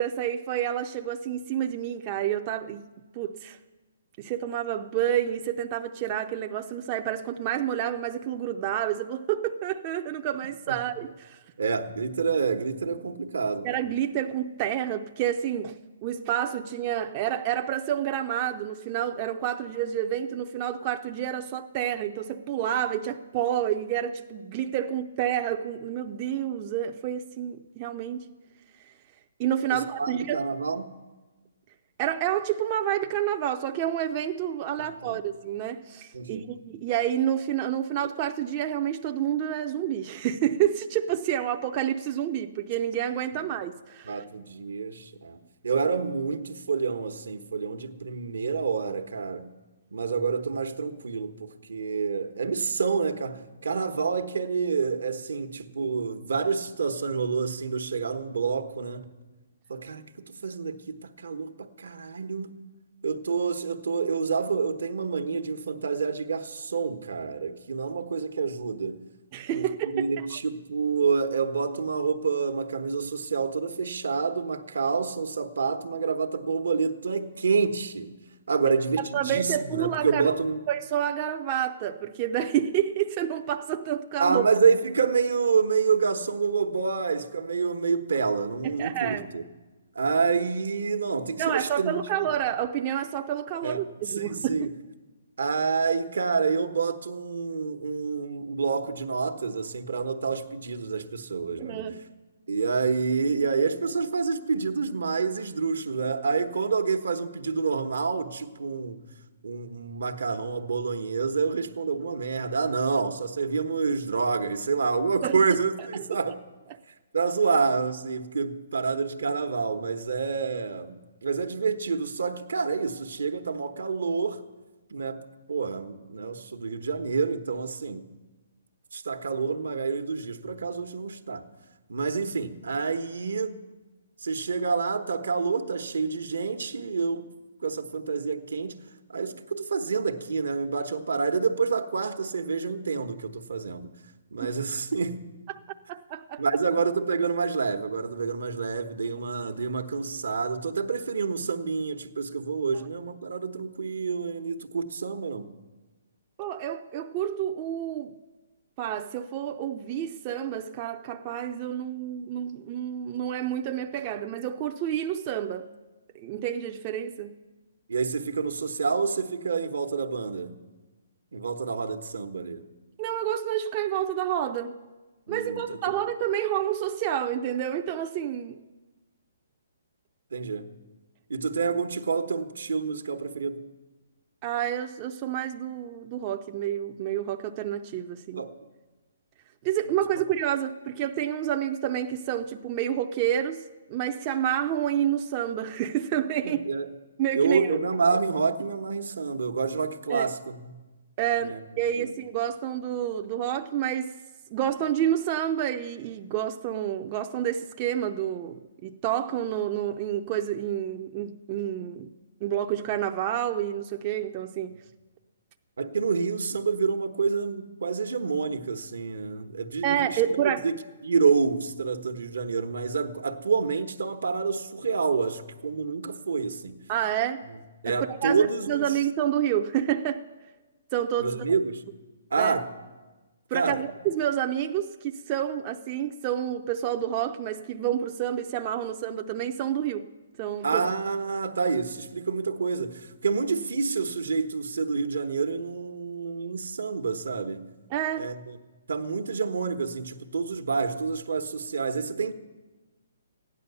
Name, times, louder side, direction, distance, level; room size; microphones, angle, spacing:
voice 1, 0.0-2.9 3.2-3.6 4.2-11.4 13.6-28.3 29.4-30.4 32.0-44.2 69.3-70.3 79.1-80.3 80.7-84.4 88.6-89.3 91.4-94.7 101.6-102.0 115.2-115.4 144.4-144.5 145.9-146.4 156.4-158.1 158.8-165.7 166.2-167.4 173.0-174.8 175.3-178.6 184.4-188.4 189.6-196.6 197.2-197.8 200.1-200.3 201.2-204.1 204.5-212.1 212.4-214.8 219.8-220.6 226.9-227.4 227.9-230.2 230.9-231.4 232.4-232.5 233.5-240.1 240.4-240.9 247.9-248.3, right 11 dB, 30° right, 0.5 m, -29 dB
voice 2, 11.6-13.7 29.7-30.9 34.8-35.2 36.1-36.4 44.0-49.5 49.9-59.1 59.7-62.5 63.0-69.0 69.5-78.1 78.5-80.6 84.2-89.4 89.9-92.0 92.2-92.3 93.6-94.7 95.4-101.8 102.5-109.0 109.4-116.4 117.1-124.4 124.9-128.1 128.9-131.5 131.9-133.6 134.2-137.3 137.6-138.8 139.1-143.9 144.3-145.3 146.4-155.5 167.9-170.6 171.3-172.7 175.3-175.9 180.3-180.7 181.3-183.6 188.4-188.6 196.4-196.9 197.3-200.7 201.4-201.6 202.0-202.1 214.7-214.8 215.8-220.7 221.0-226.8 227.8-228.9 231.2-231.8 232.3-232.7 233.5-233.9 240.6-247.6 248.2-248.6 248.9-252.3, right 5 dB, 80° right, 1.1 m, -28 dB
15.0 x 10.5 x 6.9 m
hypercardioid pair, 150°, 0 cm